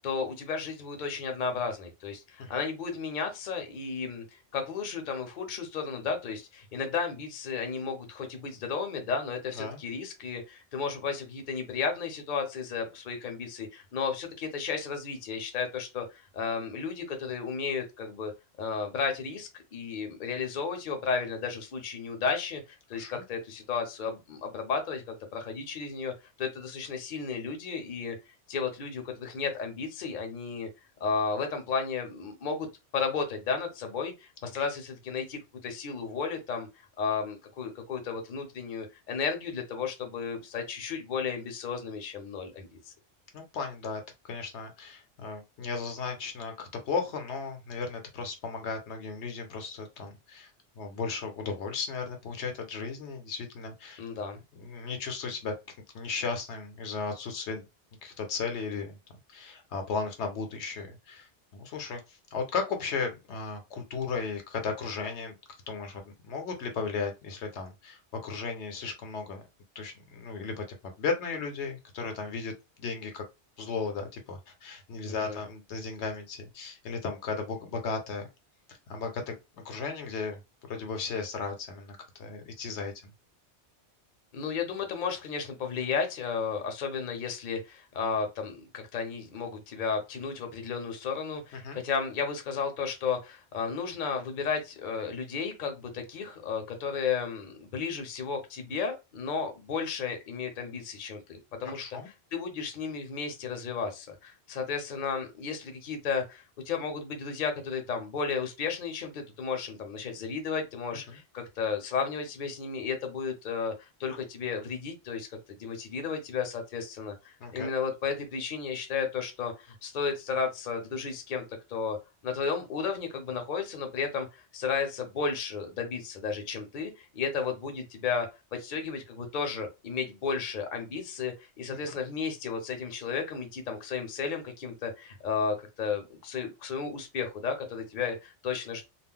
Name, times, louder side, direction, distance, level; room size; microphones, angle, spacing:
voice 1, 0.0-4.2 4.5-18.3 18.6-26.1 26.4-28.2 28.5-30.7 31.0-32.7 32.9-36.7 37.0-42.9 54.0-54.4 75.1-75.4 84.3-101.8 102.3-121.4 121.7-122.0 122.2-138.8, left 5 dB, 50° left, 0.7 m, -33 dB
voice 2, 22.9-23.2 34.4-34.7 43.3-44.0 44.3-50.5 50.8-54.1 54.5-55.5 55.9-57.6 58.0-59.0 59.3-62.0 62.3-65.3 65.7-69.4 69.8-70.6 71.0-72.5 72.8-73.2 73.6-78.2 78.9-79.4 79.6-80.4 80.7-83.1 91.6-91.8 101.7-102.1 111.1-111.2 117.4-117.7 131.8-132.0, left 4 dB, 75° left, 0.9 m, -35 dB
2.2 x 2.0 x 3.6 m
omnidirectional pair, 1.2 m